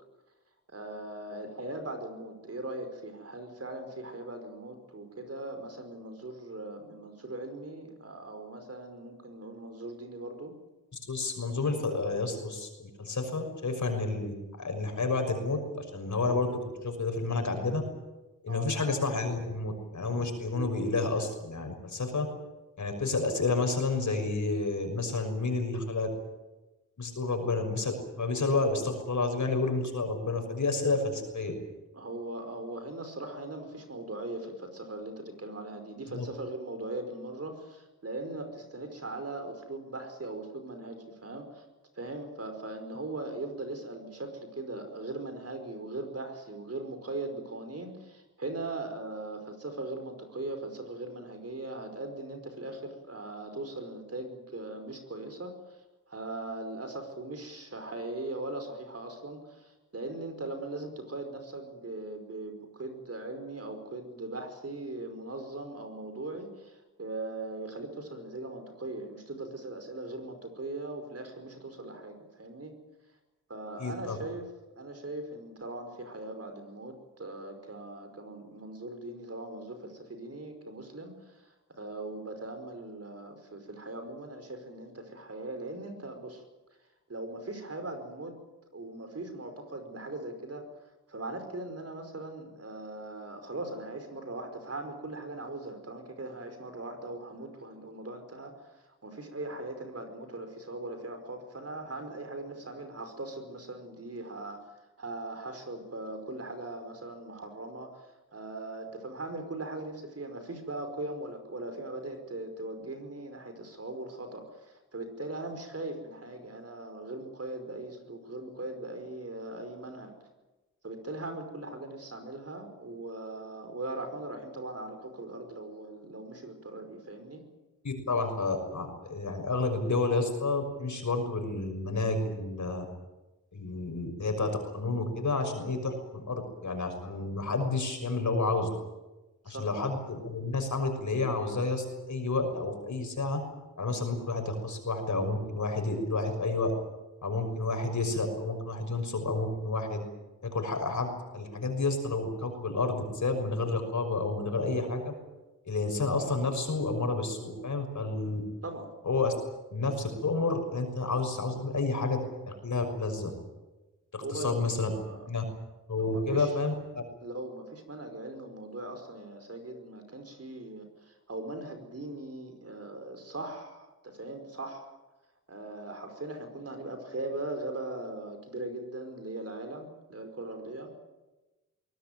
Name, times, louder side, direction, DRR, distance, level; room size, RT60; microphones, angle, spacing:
voice 1, 0.7-10.5 18.5-18.7 31.9-41.6 41.9-55.5 56.1-72.8 73.5-74.5 74.8-81.4 81.7-86.4 87.1-88.4 88.7-90.7 91.1-104.6 105.0-120.1 120.8-127.4 139.5-139.7 158.6-158.9 164.2-165.2 165.9-166.5 167.2-175.0 175.5-181.0, right 2 dB, 45° right, 7 dB, 5.2 m, -40 dB
voice 2, 11.0-17.8 18.4-22.3 22.8-26.1 27.0-31.5 36.1-36.3 73.8-74.2 127.8-132.8 133.5-138.7 139.4-143.4 143.8-146.7 147.2-150.1 150.4-155.1 155.6-158.4 159.0-159.3 159.7-163.3 164.1-164.9 165.3-165.4 165.9-166.7, left 3 dB, 60° left, 5 dB, 6.2 m, -30 dB
22.0 x 18.5 x 9.4 m, 1.1 s
cardioid pair, 50°, 33 cm